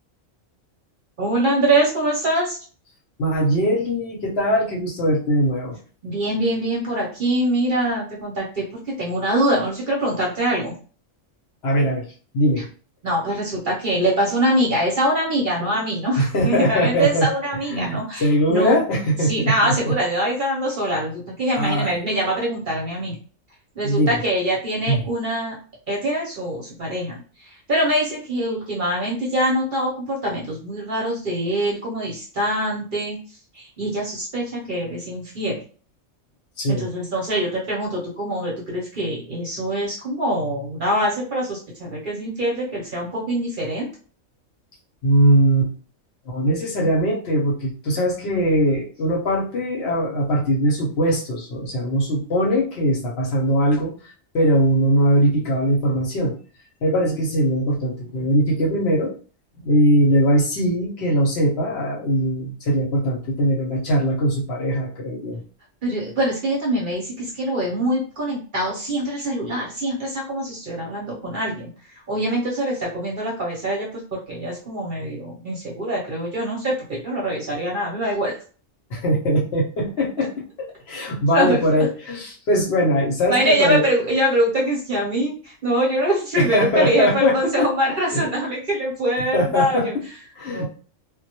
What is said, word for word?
Hola Andrés, ¿cómo estás? Mayeli, ¿qué tal? Qué gusto verte de nuevo. Bien, bien, bien por aquí. Mira, te contacté porque tengo una duda. No sé si quiero preguntarte algo. A ver, a ver, dime. No, pues resulta que le pasó a una amiga. Es a una amiga, no a mí, ¿no? Realmente es a una amiga, ¿no? ¿Segura? No, sí, nada, segura. Yo ahí estando sola. Resulta que ella, imagínate, Ah, me llama a preguntarme a mí. Resulta dime. que ella tiene una, ella tiene su, su pareja. Pero me dice que últimamente ya ha notado comportamientos muy raros de él, como distante, y ella sospecha que él es infiel. Sí. Entonces, no sé, yo te pregunto, tú como hombre, ¿tú crees que eso es como una base para sospechar de que es infiel, de que él sea un poco indiferente? Mm, no necesariamente, porque tú sabes que uno parte a, a partir de supuestos, o sea, uno supone que está pasando algo, pero uno no ha verificado la información. A mí me parece que sería importante que verifique primero y luego ahí sí que lo sepa y sería importante tener una charla con su pareja, creo yo. Pero, bueno, es que ella también me dice que es que lo ve muy conectado siempre al celular, siempre está como si estuviera hablando con alguien. Obviamente eso le está comiendo la cabeza a ella, pues porque ella es como medio insegura, creo yo, no sé, porque yo no revisaría nada, me da igual. Vale, por ahí. Pues bueno, ¿sabes Imagina, qué? ella Por me, ahí. pre- ella me pregunta que si a mí, no, yo creo que el primero que le dije fue el consejo más razonable que le puede haber dado. Yo, no.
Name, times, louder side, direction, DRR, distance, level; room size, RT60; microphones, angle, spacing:
voice 1, 1.2-2.6 6.0-10.7 13.0-18.8 19.3-23.1 23.8-25.6 25.9-33.2 33.5-35.6 36.7-43.9 65.8-71.7 72.1-78.3 80.2-80.3 81.3-81.6 83.2-89.9 90.5-90.6, right 1 dB, 50° right, -3 dB, 0.7 m, -24 dB
voice 2, 3.2-5.8 11.6-12.1 12.3-12.7 16.2-17.3 17.7-20.0 21.5-21.9 23.8-24.2 24.9-25.0 36.6-36.9 45.0-45.7 46.3-56.4 56.8-59.1 59.6-65.4 78.9-83.8 86.4-87.7 88.1-88.2 89.3-90.0 90.4-90.6, equal, 60° left, -1 dB, 0.8 m, -21 dB
2.1 x 2.1 x 2.8 m, 0.39 s
omnidirectional pair, 1.3 m